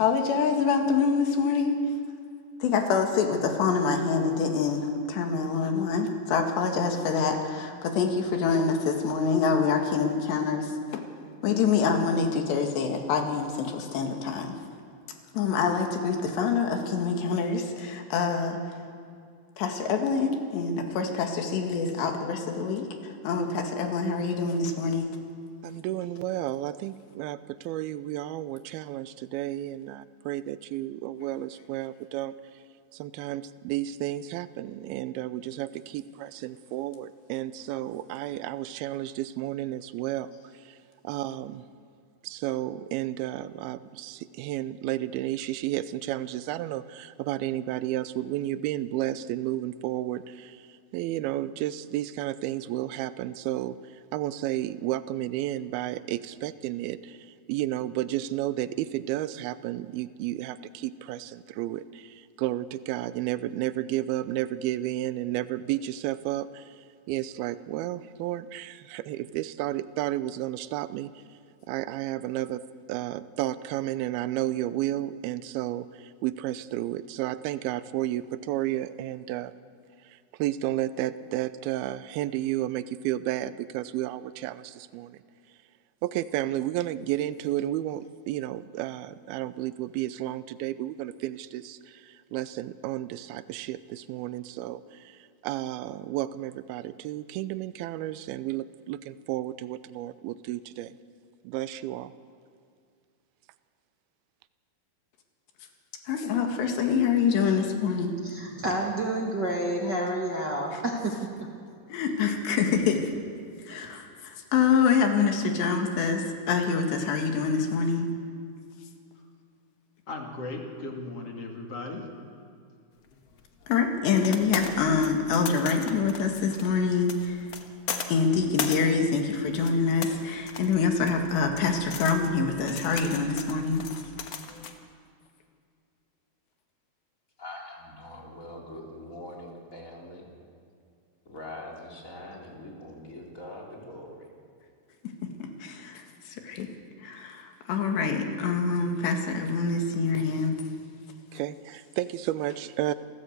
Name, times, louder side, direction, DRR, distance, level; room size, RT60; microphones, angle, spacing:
voice 1, 0.0-1.9 2.6-11.1 11.4-14.6 15.3-18.8 19.6-25.1 106.1-108.1 110.7-110.8 111.9-113.1 113.6-118.1 123.7-127.6 128.1-134.1 145.0-146.7 147.0-150.6, left 5 dB, 85° left, 4 dB, 4.2 m, -26 dB
voice 2, 25.6-32.3 32.9-40.8 41.0-41.7 42.2-50.7 50.9-53.8 54.1-71.1 71.7-72.6 72.9-79.5 80.0-85.2 86.0-100.9 101.4-102.1 151.3-152.9, right 14 dB, 80° right, 14 dB, 2.4 m, -32 dB
voice 3, 108.2-111.5 113.7-113.9, right 1 dB, 40° right, -1 dB, 1.6 m, -29 dB
voice 4, 120.1-122.1, left 2 dB, 40° left, 1 dB, 3.2 m, -36 dB
sound 1, 123.0-134.8, left 7 dB, 65° left, 1.6 m, -38 dB
voice 5, 137.4-140.3 141.3-144.3, left 1 dB, 20° left, -2 dB, 3.9 m, -42 dB
28.5 x 14.0 x 8.1 m, 2.3 s
omnidirectional pair, 4.8 m